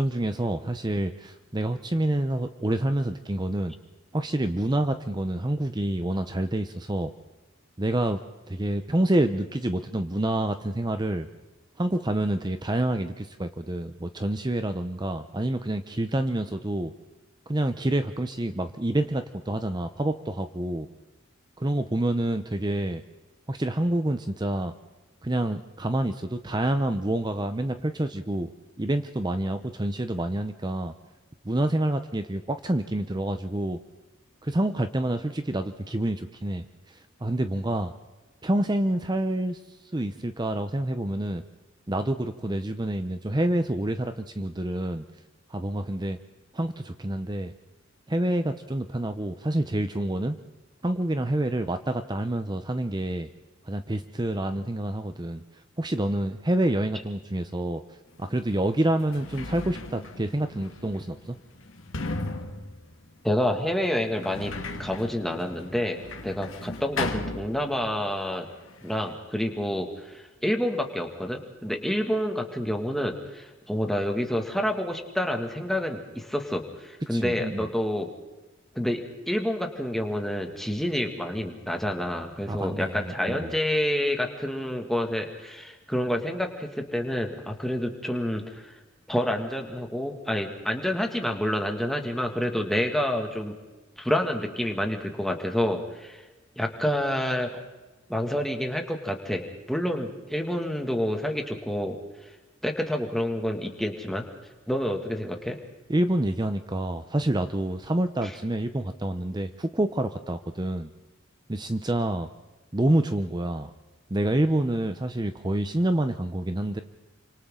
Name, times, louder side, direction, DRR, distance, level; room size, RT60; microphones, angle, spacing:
voice 1, 0.0-3.7 4.1-7.1 7.8-8.2 8.5-11.3 11.8-16.9 17.5-20.9 21.6-23.0 23.5-24.7 25.2-28.5 28.8-30.9 31.4-33.8 34.4-37.9 38.4-39.6 39.9-41.4 41.9-45.0 45.5-46.2 46.5-47.5 48.1-50.4 50.8-53.3 53.7-55.4 55.8-57.8 58.2-61.4 77.1-77.7 82.5-83.5 105.9-110.9 111.5-112.3 112.7-113.7 114.1-116.8, right 1 dB, 20° right, 9 dB, 0.7 m, -27 dB
Sliding door, 58.2-58.3 58.9-68.1 68.3-69.2, left 2 dB, 80° left, 1.9 m, -37 dB
voice 2, 63.2-64.5 64.8-66.0 66.2-68.5 68.8-78.1 78.7-79.0 79.3-88.7 89.1-93.5 94.0-96.2 96.6-97.6 98.1-102.0 102.6-104.3 104.7-105.6, left 1 dB, ahead, 3 dB, 2.1 m, -28 dB
29.0 x 26.0 x 3.8 m, 1.1 s
head